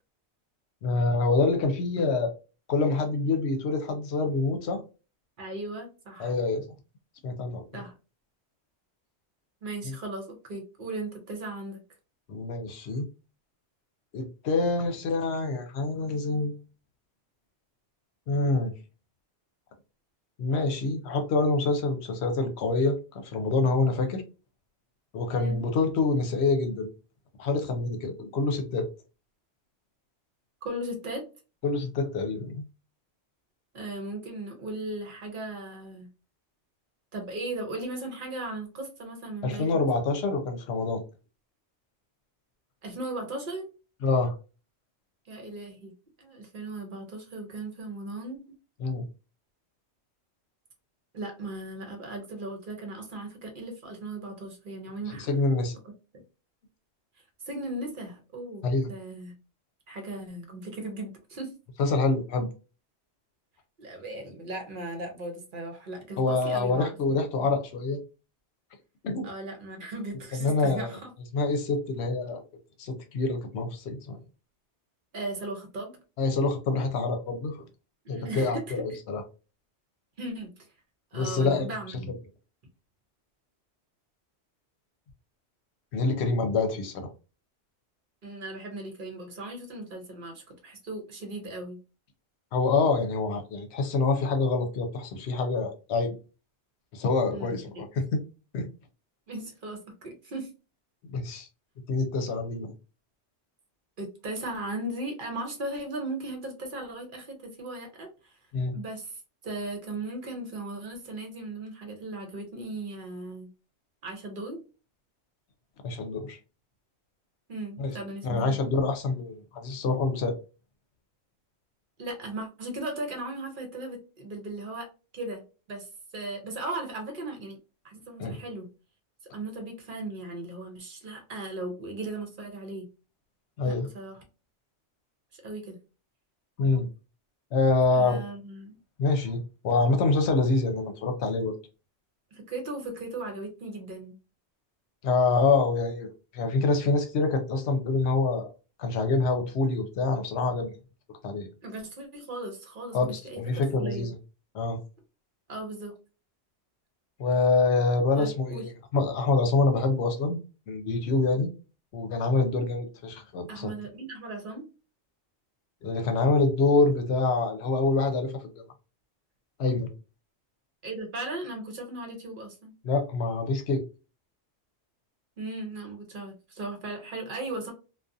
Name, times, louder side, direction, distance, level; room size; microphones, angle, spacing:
voice 1, 0.8-2.3 2.7-4.8 6.2-6.6 7.2-7.8 9.8-9.9 12.3-13.1 14.1-16.6 18.3-18.7 20.4-24.2 25.1-26.9 27.4-28.9 31.6-32.6 39.4-41.0 44.0-44.3 48.8-49.1 55.1-55.7 58.6-58.9 61.8-62.5 66.2-68.0 69.0-69.3 70.3-70.9 71.3-72.4 72.8-74.2 76.2-77.6 78.1-79.2 81.1-81.7 85.9-87.1 92.5-96.2 96.9-98.2 98.5-98.7 101.1-101.5 101.9-102.7 108.5-108.7 115.8-116.4 117.8-118.0 118.2-120.3 128.2-128.4 133.6-133.9 136.6-136.9 137.5-138.2 139.0-141.5 145.0-146.1 146.3-148.5 148.8-150.7 151.2-151.5 152.9-154.2 154.5-154.8 157.2-160.4 160.7-161.5 161.9-163.7 165.8-168.6 169.6-169.9 172.8-173.8, left 3 dB, 80° left, 0.9 m, -26 dB
voice 2, 5.4-6.3 7.7-7.9 9.6-11.8 25.3-25.6 30.6-31.2 33.7-36.1 37.1-39.8 42.8-43.7 45.3-45.9 46.2-48.5 51.1-55.4 57.5-59.3 59.9-61.5 63.8-66.9 69.2-71.1 75.1-76.0 78.0-78.8 80.2-80.7 81.1-82.1 88.2-91.8 97.3-97.8 99.3-100.5 104.0-108.4 108.7-113.5 114.0-114.6 117.5-118.7 122.0-124.9 125.1-125.4 125.7-125.9 126.1-127.6 127.8-128.7 129.3-132.9 133.6-134.2 135.3-135.8 137.9-138.8 142.3-144.2 151.6-153.0 153.2-153.4 153.8-154.1 155.5-155.9 158.2-158.6 163.5-164.7 170.8-172.7 175.4-177.7, right 2 dB, 55° right, 0.8 m, -37 dB
2.4 x 2.2 x 2.5 m
omnidirectional pair, 1.1 m